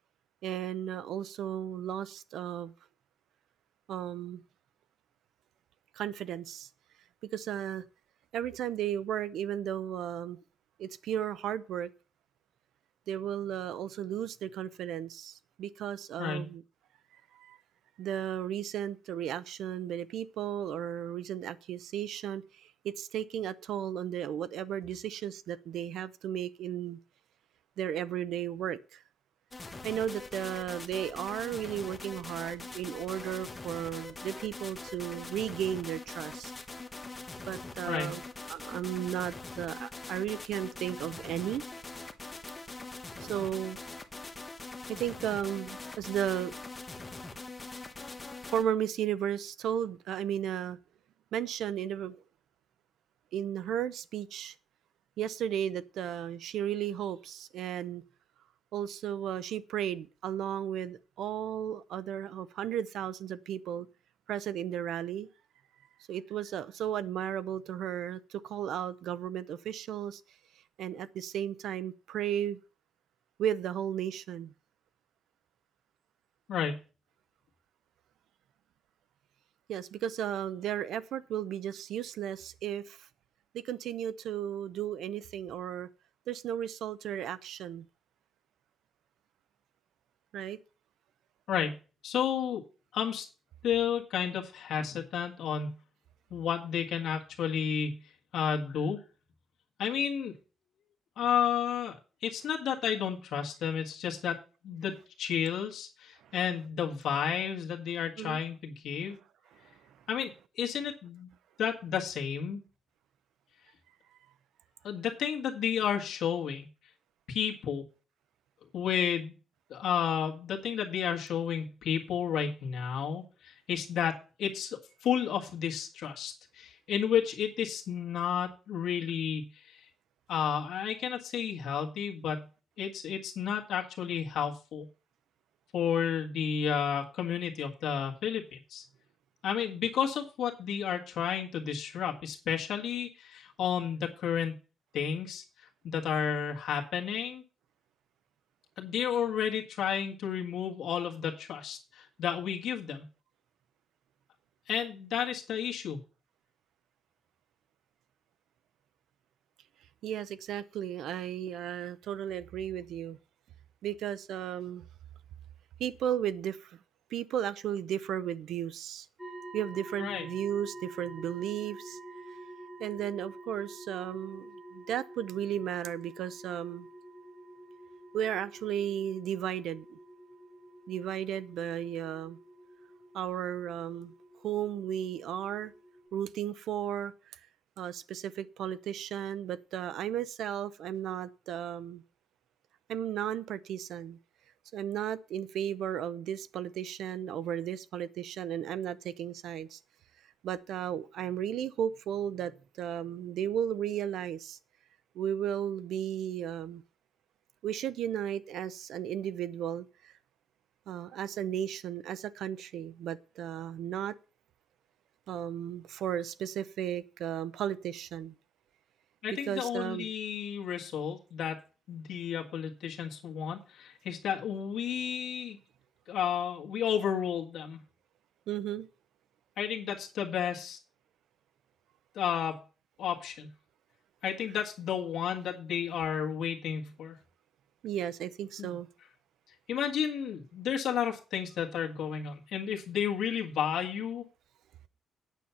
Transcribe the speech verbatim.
and uh, also lost of um, confidence because uh, every time they work, even though um, it's pure hard work, they will uh, also lose their confidence because Right. of the recent reaction by the people or recent accusation. It's taking a toll on the whatever decisions that they have to make in their everyday work. I know that uh, they are really working hard in order for the people to regain their trust, but uh, Right. I- I'm not. Uh, I really can't think of any. So I think um, as the former Miss Universe told, uh, I mean, uh, mentioned in the in her speech yesterday that uh, she really hopes and also uh, she prayed along with all other of hundred thousands of people present in the rally. So it was uh, so admirable to her to call out government officials and at the same time pray with the whole nation. Right. Yes, because uh, their effort will be just useless if they continue to do anything or there's no result to their action, right? Right. So I'm still kind of hesitant on what they can actually uh, do. I mean, uh, it's not that I don't trust them. It's just that the chills and the vibes that they are Mhm. trying to give. I mean, isn't it that the same? Uh, the thing that they are showing people with uh the thing that they are showing people right now is that it's full of distrust in which it is not really uh I cannot say healthy, but it's it's not actually helpful for the uh, community of the Philippines. I mean, because of what they are trying to disrupt, especially on the current things that are happening, they're already trying to remove all of the trust that we give them. And that is the issue. Yes, exactly. I uh, totally agree with you because um, people with diff- people actually differ with views. We have different Right, views, different beliefs, and then of course um, that would really matter because um, we are actually divided, divided by uh, our um, whom we are rooting for, a specific politician. But uh, I myself, I'm not. Um, I'm non-partisan. So I'm not in favor of this politician over this politician, and I'm not taking sides. But uh, I'm really hopeful that um, they will realize we will be, um, we should unite as an individual, uh, as a nation, as a country, but uh, not for a specific um, politician. I think the Because, um, only result that the uh, politicians want is that we uh, we overrule them. mhm. I think that's the best uh, option. I think that's the one that they are waiting for. Yes, I think so. Imagine there's a lot of things that are going on, and if they really value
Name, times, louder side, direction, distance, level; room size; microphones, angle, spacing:
voice 1, 0.4-2.7 3.9-4.4 5.9-6.7 7.3-7.8 8.3-10.4 10.8-11.9 13.1-16.6 17.1-17.6 18.0-27.0 27.8-29.0 29.8-36.5 37.4-38.2 38.5-41.6 43.2-43.8 44.9-46.6 48.5-50.8 51.3-52.2 53.3-54.5 55.2-58.0 58.7-63.9 64.3-65.3 66.1-70.2 70.8-72.6 73.4-74.5 79.7-83.1 83.5-85.9 86.3-87.9 90.3-90.6 106.2-106.3 108.2-108.4 109.6-110.0 160.0-163.2 163.8-164.8 165.8-166.8 167.1-169.1 169.5-172.0 172.8-176.9 178.1-180.0 180.9-182.4 183.1-184.1 184.4-185.7 186.1-187.4 187.8-192.0 192.9-194.2 194.7-199.8 200.4-204.6 205.1-206.8 207.6-210.1 210.9-214.1 215.3-218.4 219.3-220.1 228.5-228.9 237.8-238.9, right 10 dB, 85° right, 0.6 m, -35 dB
sound 1, 29.5-48.6, left 3 dB, 20° left, 1.2 m, -43 dB
voice 2, 92.0-92.6 92.9-93.3 93.6-95.7 96.3-98.0 98.3-99.0 99.8-100.3 101.2-102.0 102.2-104.4 104.6-109.2 110.1-110.3 110.6-111.3 111.6-112.6 114.8-116.7 117.3-117.8 118.7-119.3 119.7-129.8 130.3-132.5 132.8-134.9 135.7-138.8 139.4-144.5 144.9-145.4 145.8-147.4 148.8-153.0 154.7-156.0 170.0-170.2 219.2-221.6 221.9-225.6 226.1-227.8 229.6-230.8 232.1-232.6 233.0-233.5 234.2-237.1 238.6-238.7 239.7-244.2, left 8 dB, 80° left, 1.7 m, -32 dB
sound 2, 169.2-186.1, right 1 dB, 15° right, 4.4 m, -49 dB
9.1 x 7.0 x 5.7 m
cardioid pair, 125°, 0 cm